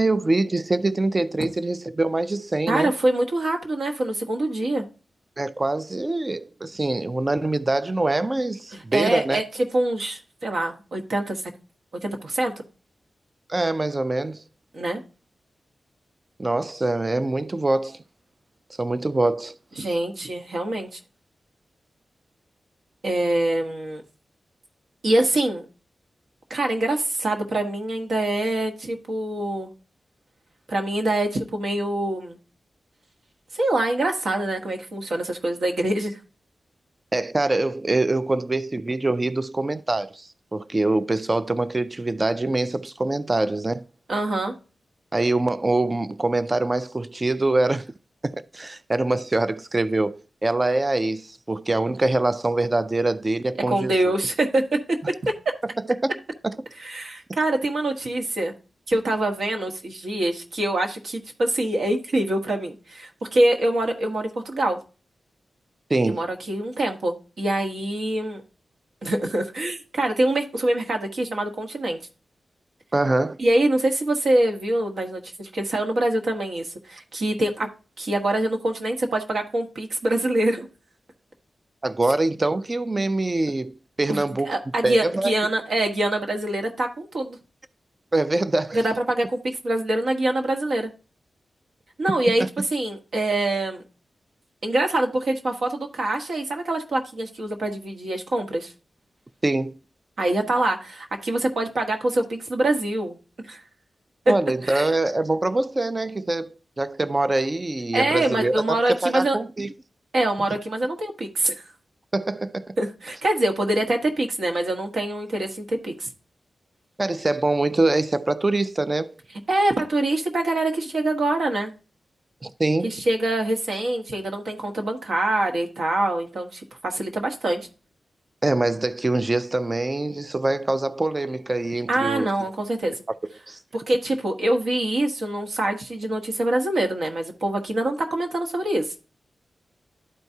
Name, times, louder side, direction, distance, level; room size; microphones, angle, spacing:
voice 1, 0.0-2.9 5.4-9.4 13.5-14.4 16.4-18.0 18.8-19.9 37.1-43.8 45.1-47.9 48.2-54.1 55.9-56.1 56.4-56.5 65.9-66.2 72.9-73.4 81.8-84.5 84.8-85.3 88.1-88.8 92.4-92.5 99.4-99.8 104.3-109.7 112.1-112.7 117.0-119.1 122.4-122.9 128.4-132.3 133.5-133.6, right 2 dB, 20° right, 0.3 m, -24 dB
voice 2, 2.7-4.8 8.7-9.4 9.7-11.4 12.0-12.5 14.7-15.0 19.8-21.0 23.0-24.0 25.0-25.6 26.5-29.7 30.7-32.4 33.5-36.2 44.1-44.5 53.7-54.6 55.2-55.3 56.8-58.5 58.9-64.8 66.1-68.4 69.0-72.0 73.4-77.7 78.0-80.7 84.1-84.2 84.5-87.4 88.7-90.9 92.0-93.8 94.6-98.7 100.2-103.6 104.6-104.9 107.9-109.4 110.1-111.6 112.8-116.1 119.5-121.7 122.8-127.7 131.9-133.0 133.7-138.9, right 1 dB, 65° right, 1.1 m, -24 dB
12.0 x 4.6 x 2.7 m
wide cardioid pair, 165°, 0 cm